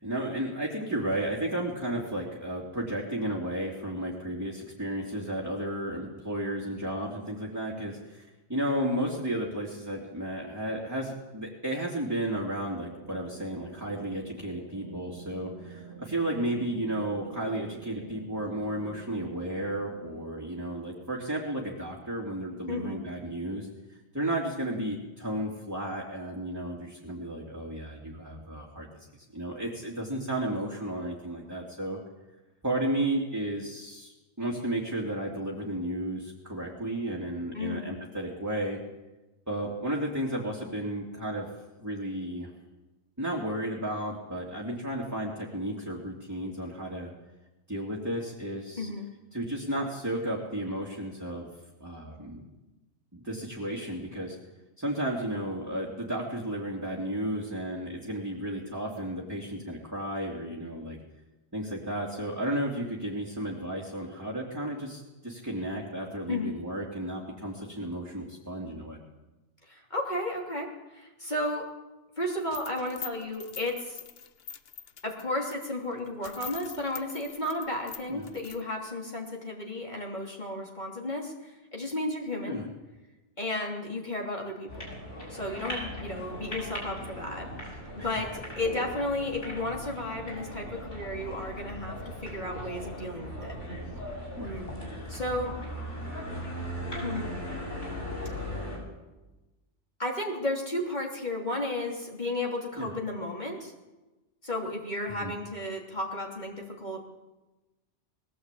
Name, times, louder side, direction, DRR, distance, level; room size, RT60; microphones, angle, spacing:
voice 1, 0.0-29.1 29.3-32.0 32.6-38.8 39.5-41.5 41.8-42.5 43.2-47.1 47.7-48.9 49.3-51.5 51.8-52.4 53.1-54.4 54.8-61.0 61.5-69.0 78.1-78.3 82.4-82.7 88.0-88.1 94.4-94.6 102.8-102.9 105.1-105.3, right 1 dB, 15° right, -2 dB, 2.8 m, -33 dB
sound 1, 12.6-20.3, right 5 dB, 75° right, 2.5 m, -47 dB
voice 2, 22.7-23.0 37.5-37.9 48.8-49.1 66.3-66.5 69.6-71.7 72.2-74.0 75.0-82.6 83.4-84.8 85.3-87.5 87.9-93.6 94.4-94.7 95.1-95.6 96.9-97.3 100.0-103.7 104.4-107.0, left 1 dB, 40° left, -1 dB, 3.2 m, -33 dB
sound 2, 72.4-75.5 75.9-76.0 76.2-78.6, left 8 dB, 60° left, 1.2 m, -44 dB
sound 3, 84.7-98.8, equal, 85° left, 7.0 m, -38 dB
21.0 x 16.5 x 8.4 m, 1.1 s
omnidirectional pair, 1.2 m